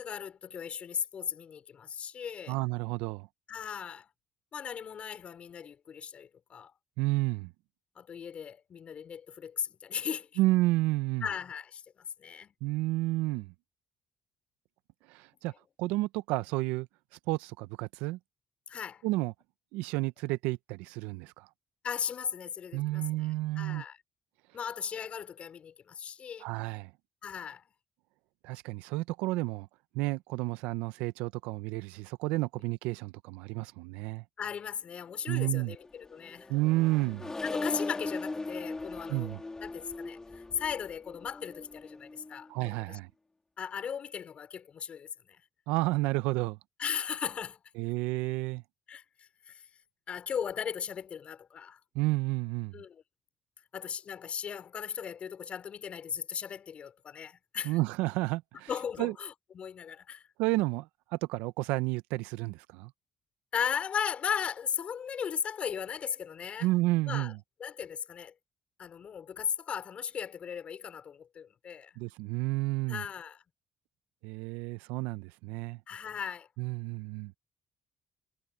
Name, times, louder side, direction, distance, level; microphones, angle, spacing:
voice 1, 0.0-2.6 3.5-4.1 4.5-6.7 8.0-10.4 11.2-12.5 18.7-19.0 21.8-24.0 24.5-26.5 27.2-27.6 34.4-36.5 37.4-39.3 39.6-43.0 43.6-45.4 46.8-47.6 48.9-49.7 50.1-51.8 52.7-53.0 53.7-57.8 58.7-60.3 63.5-66.7 67.1-67.3 67.6-68.3 68.8-72.0 72.9-73.4 75.9-76.5, left 7 dB, 55° left, 5.6 m, -37 dB
voice 2, 2.5-3.3 7.0-7.5 10.4-11.2 12.6-13.5 15.1-15.5 15.8-16.9 17.3-18.2 19.0-19.3 19.7-21.5 22.7-23.8 26.4-26.9 28.4-29.7 29.9-34.2 35.3-35.7 36.5-37.3 39.1-39.4 42.5-43.1 45.7-46.6 47.8-48.6 51.9-52.7 57.6-58.7 59.0-59.1 60.4-62.9 66.6-67.4 72.0-73.0 74.2-75.8 76.6-77.3, right 19 dB, 80° right, 1.0 m, -31 dB
Accelerating revving vroom, 35.8-42.5, left 3 dB, 25° left, 4.1 m, -39 dB
hypercardioid pair, 55°, 3 cm